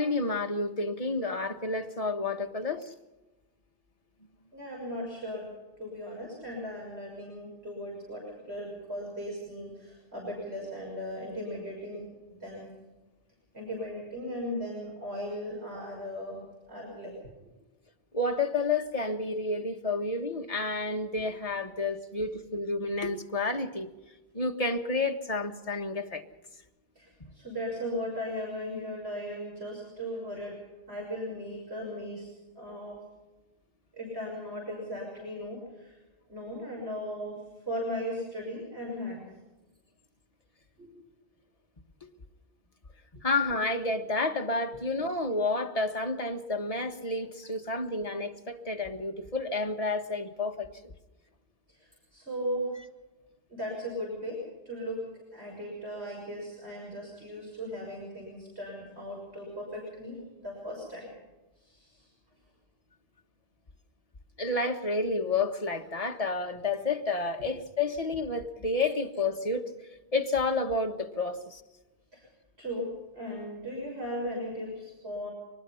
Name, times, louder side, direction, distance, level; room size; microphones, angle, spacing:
voice 1, 0.0-2.9 18.1-23.9 24.3-26.2 43.2-50.9 64.4-69.7 70.1-71.6, left 3 dB, 35° left, 1.6 m, -30 dB
voice 2, 4.5-5.5 5.8-12.0 12.4-12.7 13.5-16.4 16.7-17.1 21.1-21.2 27.0-30.6 30.9-32.3 32.5-33.0 33.9-36.0 36.3-37.4 37.7-39.2 40.8-40.9 43.1-43.2 51.7-52.7 53.5-61.1 61.6-62.1 67.4-67.5 72.1-72.3 72.6-75.3, equal, 85° right, 6.6 m, -37 dB
24.0 x 20.0 x 5.7 m
omnidirectional pair, 1.1 m